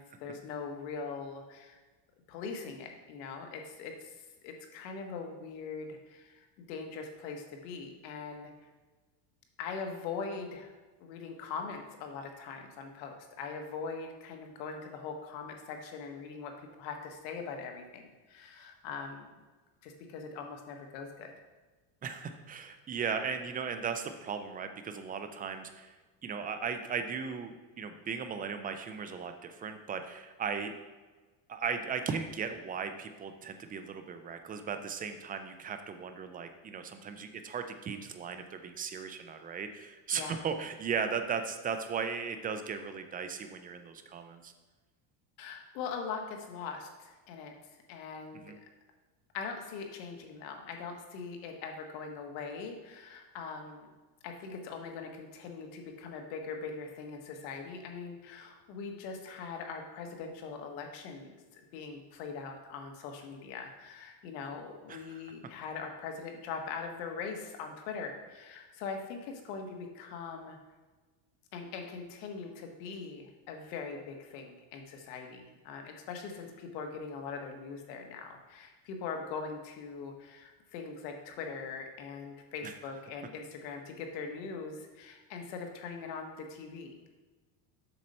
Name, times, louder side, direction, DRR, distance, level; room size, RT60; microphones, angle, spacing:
voice 1, 0.0-1.8 2.3-8.5 9.6-10.7 11.0-19.3 19.8-21.3 40.1-40.4 45.4-47.5 47.9-48.6 49.3-53.9 54.2-70.6 71.5-87.0, left 5 dB, 85° left, 4 dB, 1.5 m, -41 dB
voice 2, 22.0-25.9 26.2-30.7 31.5-44.5 48.3-48.6 64.9-65.2 82.6-82.7, right 6 dB, 20° right, 8 dB, 0.4 m, -37 dB
7.6 x 6.5 x 4.3 m, 1.3 s
cardioid pair, 135°, 50 cm